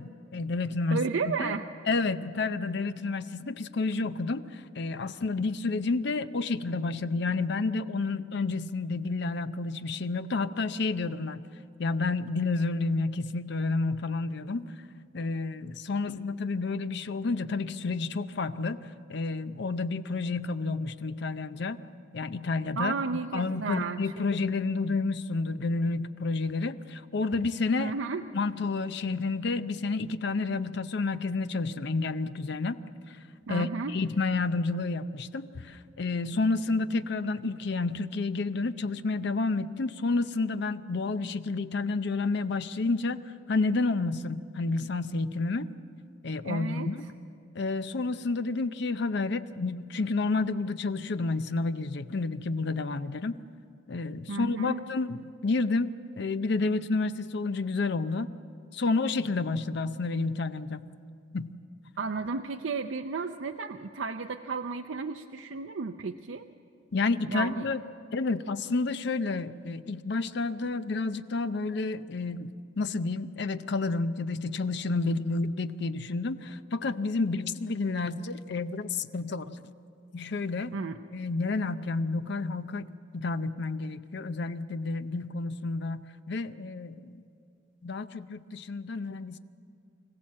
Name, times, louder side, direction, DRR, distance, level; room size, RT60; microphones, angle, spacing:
voice 1, 0.0-1.0 1.4-1.5 1.9-11.4 11.8-14.7 15.1-21.8 22.1-22.9 23.3-27.9 28.3-32.8 33.1-33.2 33.5-43.2 43.5-45.7 46.2-47.1 47.5-53.4 53.9-58.3 58.7-60.9 61.3-61.5 66.9-67.8 68.1-72.5 72.8-79.7 80.1-80.7 81.1-82.9 83.1-87.1 87.8-89.4, left 3 dB, 60° left, 12 dB, 0.6 m, -30 dB
voice 2, 0.9-1.7 22.8-24.1 27.8-28.2 33.5-34.0 46.4-46.9 54.3-54.8 62.0-66.4 67.3-67.7 80.7-81.0, right 4 dB, 80° right, 6 dB, 0.6 m, -33 dB
25.0 x 16.0 x 7.5 m, 2.5 s
head